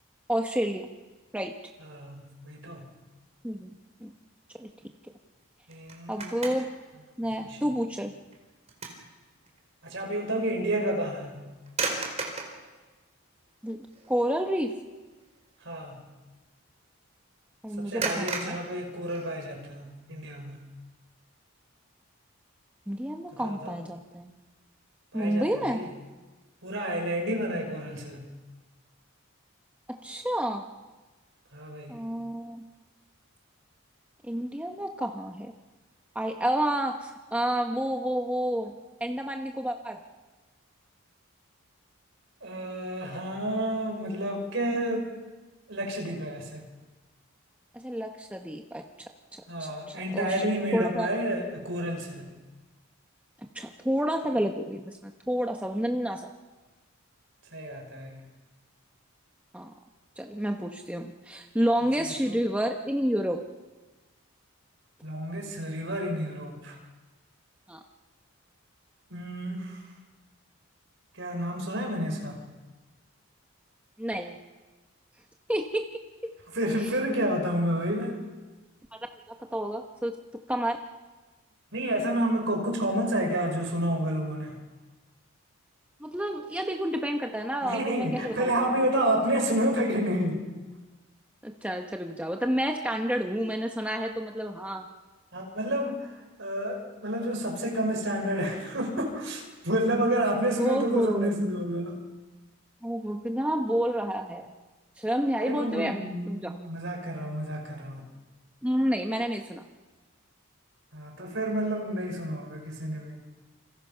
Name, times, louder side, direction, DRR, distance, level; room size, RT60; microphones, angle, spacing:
voice 1, 0.3-0.9 1.3-1.5 3.4-3.7 4.0-4.1 4.6-4.7 6.1-6.7 7.2-8.1 13.6-13.8 14.1-14.7 17.6-18.6 22.9-24.3 25.1-25.8 29.9-30.6 31.9-32.6 34.3-35.5 36.1-38.7 39.0-40.0 47.7-48.8 49.6-50.4 50.7-51.1 53.5-56.3 59.5-59.7 60.2-63.5 67.7-67.8 74.0-74.4 75.5-75.8 76.8-76.9 79.5-80.2 80.5-80.8 86.0-88.7 91.4-94.9 100.5-101.3 102.8-104.5 105.0-106.0 106.3-106.5 108.6-109.7, equal, 5° right, 3 dB, 1.0 m, -29 dB
voice 2, 1.8-2.9 5.7-6.3 7.4-7.8 9.8-11.4 15.6-16.0 17.8-20.7 23.3-23.7 25.1-25.9 26.6-28.3 31.5-32.0 42.4-45.1 45.7-46.7 49.5-52.3 57.5-58.2 62.2-62.4 65.0-66.8 69.1-69.8 71.1-72.4 76.5-78.2 81.7-84.6 87.6-90.4 95.3-102.0 105.4-106.4 106.6-108.0 110.9-113.2, right 1 dB, 55° right, 2 dB, 5.5 m, -30 dB
sound 1, 5.7-6.9 7.3-7.5 8.0-9.1 9.4-9.6 11.7-12.6 13.4-13.5 13.9-14.2 14.5-14.8 18.0-19.6, right 4 dB, 30° right, 3.9 m, -34 dB
29.0 x 26.5 x 5.7 m, 1.3 s
head